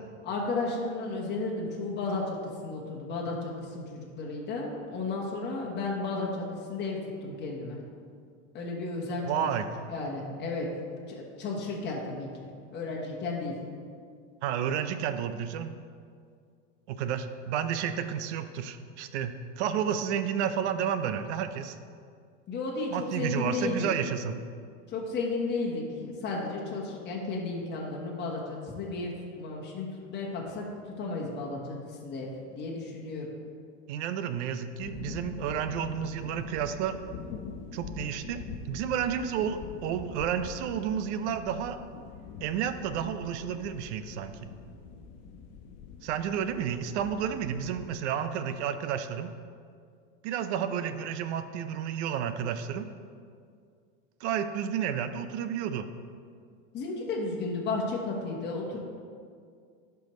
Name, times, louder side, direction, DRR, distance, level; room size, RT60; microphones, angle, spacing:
voice 1, 0.2-2.4 2.6-7.8 8.5-9.5 9.9-10.7 11.1-13.5 22.5-23.9 24.9-31.8 32.0-33.3 56.7-58.8, left 3 dB, 25° left, -3 dB, 1.3 m, -33 dB
voice 2, 9.2-9.6 14.4-15.7 16.9-21.8 22.9-24.3 33.9-37.0 37.7-41.8 42.4-44.3 46.0-49.3 50.2-52.9 54.2-55.9, right 8 dB, 60° right, 10 dB, 0.6 m, -31 dB
sound 1, 34.8-48.0, left 6 dB, 45° left, 0.7 m, -44 dB
11.0 x 4.7 x 3.2 m, 2.2 s
hypercardioid pair, 115°, 38 cm